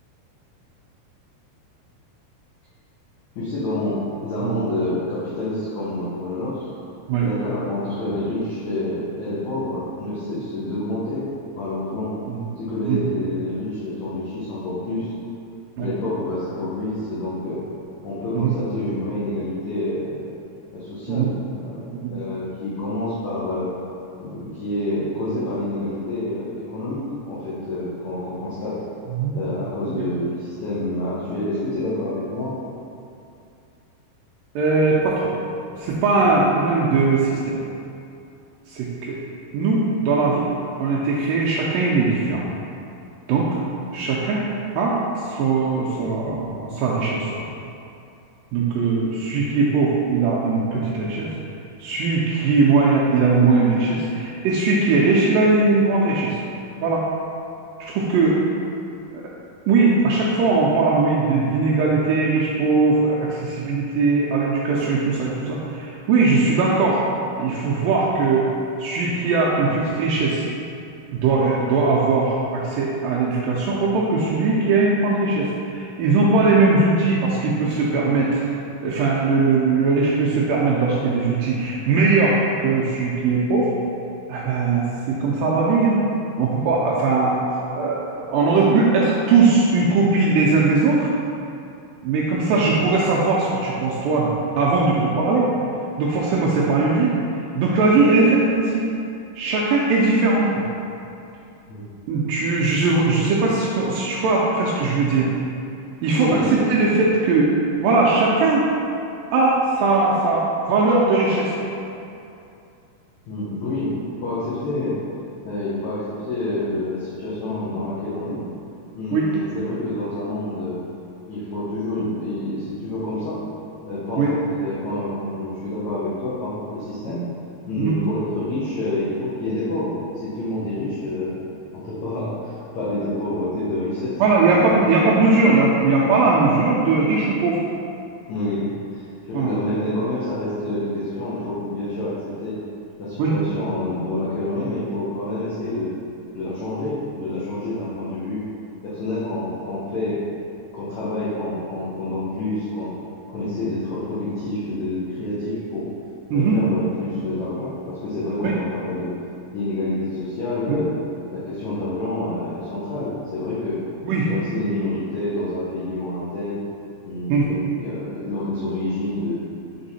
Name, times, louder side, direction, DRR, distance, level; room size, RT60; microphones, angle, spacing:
voice 1, 3.3-6.7 7.2-11.3 11.5-12.1 12.6-15.1 15.8-17.6 18.0-20.2 20.7-23.7 24.2-28.8 29.3-32.5 36.2-36.4 101.7-101.9 106.1-106.5 113.3-115.0 115.4-118.4 118.9-120.8 121.3-123.4 123.8-127.3 127.7-131.4 131.7-134.8 138.3-142.6 143.0-145.9 146.3-148.4 148.8-150.2 150.7-152.9 153.3-155.9 156.3-159.1 159.5-160.9 161.3-163.8 164.2-166.6 167.0-169.5, left 1 dB, 80° left, -9 dB, 1.6 m, -28 dB
voice 2, 34.6-35.3 35.8-37.6 38.7-39.2 39.5-40.5 40.8-42.5 43.3-43.5 43.9-44.4 44.8-45.0 45.2-47.2 48.5-51.3 51.8-56.4 56.8-57.0 57.8-58.4 59.1-59.2 59.7-67.0 67.4-68.5 68.8-70.4 71.1-78.5 78.8-83.7 84.3-86.0 86.4-87.4 87.8-91.1 92.0-95.5 96.0-97.1 97.6-98.9 99.4-100.7 102.1-105.3 106.0-107.5 107.8-108.7 109.3-111.5 119.1-119.3 124.2-124.3 127.8-128.0 134.2-137.6 139.3-139.5 143.2-143.3 156.3-156.6 158.4-158.6 160.7-160.8 164.0-164.3 167.3-167.5, right 3 dB, 80° right, -5 dB, 2.0 m, -19 dB
6.8 x 3.6 x 4.1 m, 2.6 s
omnidirectional pair, 4.6 m